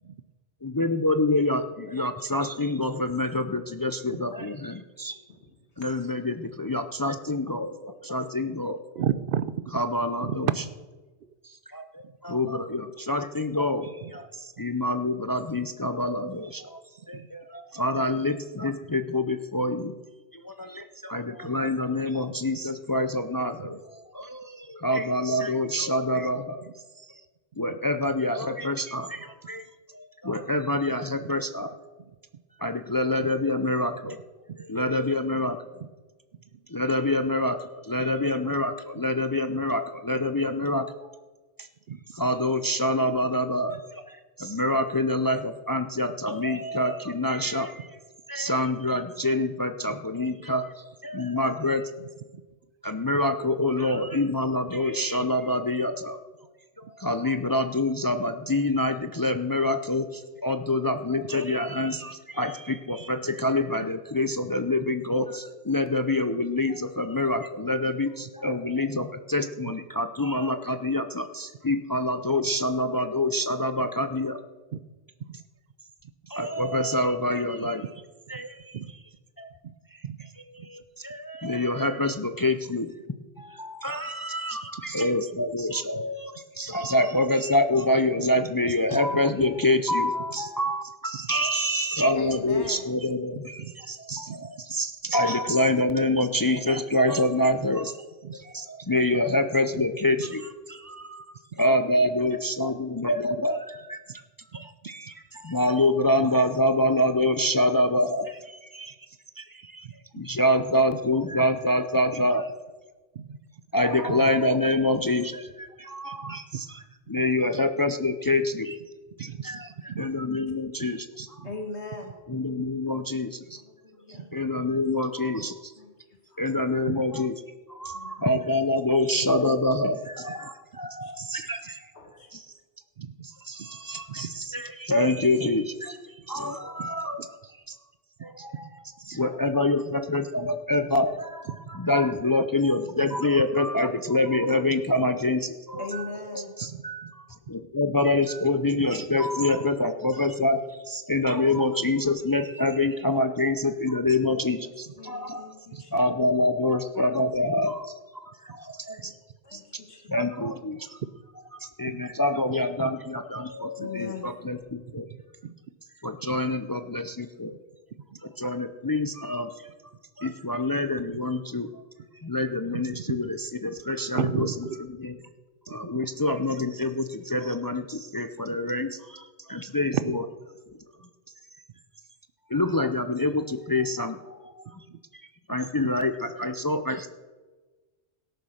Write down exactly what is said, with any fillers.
Is there anybody where you are, you are trusting God for a major breakthrough? Just lift up your hands. Let me make it declare. You are trusting God. Trusting God. Kabaladosh. You are trusting God. Imalubradis Kabaladosh. Father, I lift this people before you. I declare in the name of Jesus Christ of Nazareth. Kabaladosh Shadabaha. Wherever their helpers are, wherever their helpers are, I declare, let there be a miracle. Let there be a miracle. Let there be a miracle. Let there be a miracle. Let there be a miracle. Let there be a miracle. Kado Shalabadaba. A miracle in the life of Antia Tamika, Kinasha, Sandra, Jennifer, Chaponika, Margaret. A miracle, O Lord. Imalado Shalabadiata. Kalibradu Zabadina, I declare miracle. All those that have lifted their hands, I speak prophetically by the grace of the living God. Let there be a release of a miracle. Let there be a release of a testimony. Kaduma Lakadiyata, Ipalado Shalabado Shadabakadia. I prophesy over your life. May your helpers locate you. Oh, as I prophesy over your life, may your helpers locate you. I declare in the name of Jesus Christ of Nazareth, may your helpers locate you. Malubranda Zabalado Shadaba Jazazu Zazazaza. I declare in the name of Jesus, may your helpers locate you. In the name of Jesus. Amen. In the name of Jesus. In the name of Jesus. In the name of Jesus. Abalado Shadabaha. Thank you, Jesus. Wherever your helpers and whatever that is blocking your destiny efforts, I declare may heaven come against it. Amen. Whatever that is holding your destiny efforts, I prophesy in the name of Jesus. Let heaven come against it in the name of Jesus. Thank you, Jesus. Amen. So God, we are done. We are done for today. Amen. God bless you for, for joining. God bless you for, for joining. Please, um, if you are led and you want to bless the ministry with a seed, especially those listening, uh, we still have not been able to get the money to pay for the rent. And today is what? It looks like they have been able to pay some. I feel like I, I saw I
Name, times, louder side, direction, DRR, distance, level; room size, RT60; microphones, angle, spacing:
voice 1, 0.6-5.2 5.8-8.8 9.7-10.5 11.4-16.8 17.1-19.9 20.3-26.6 27.0-27.2 27.6-29.6 29.9-31.7 32.6-34.2 34.5-35.6 36.7-41.1 41.6-41.7 42.1-47.9 48.3-51.9 52.8-56.2 56.8-74.4 76.3-77.8 78.3-78.8 79.4-79.5 79.9-80.0 80.6-82.9 83.4-98.0 98.3-101.2 101.6-104.0 104.5-109.0 109.4-109.9 110.1-112.5 113.7-116.8 117.1-118.8 119.2-119.7 120.0-121.3 122.3-123.6 124.3-125.7 126.4-127.3 127.7-131.9 132.3-132.5 133.2-137.8 138.2-138.7 139.1-155.4 155.9-157.9 158.2-159.1 159.5-159.6 160.1-161.0 161.5-165.1 166.0-167.5 168.4-169.7 170.2-171.8 172.2-174.5 174.9-175.1 175.7-180.2 182.5-184.8 185.5-187.1, left 1 dB, 35° left, 9 dB, 0.3 m, -26 dB
voice 2, 9.0-9.7 10.2-10.7 11.2-11.3 12.0-12.1 14.0-14.1 14.6-14.7 17.1-17.3 23.6-23.7 26.6-26.7 33.2-33.3 34.5-34.6 36.7-36.8 41.9-42.0 43.7-43.8 52.0-52.4 53.9-54.3 56.8-56.9 74.7-74.8 78.7-78.9 79.6-79.7 80.0-80.2 80.6-80.7 85.9-86.0 88.9-89.0 93.6-93.7 94.1-94.5 98.2-98.3 99.8-99.9 106.2-106.3 109.8-109.9 112.2-112.3 113.1-113.4 116.2-116.6 117.1-117.2 119.2-119.4 119.9-120.0 121.4-121.5 124.2-124.3 125.4-125.5 126.9-127.1 133.0-133.3 133.6-133.7 134.1-134.4 136.8-136.9 146.6-147.1 154.9-155.0 161.9-162.0 165.0-165.5 168.1-168.2 172.7-173.0 174.1-174.8 179.9-180.1 184.9-185.0, right 8 dB, 60° right, 15 dB, 0.7 m, -33 dB
voice 3, 92.1-92.9 121.4-122.2 123.6-124.3 125.8-126.4 127.9-128.2 131.0-131.1 132.0-132.6 145.8-146.5 154.6-155.9 158.9-159.1 159.4-160.0 163.8-164.4, left 3 dB, 70° left, 2 dB, 1.8 m, -40 dB
17.5 x 6.7 x 6.4 m, 1.3 s
omnidirectional pair, 1.2 m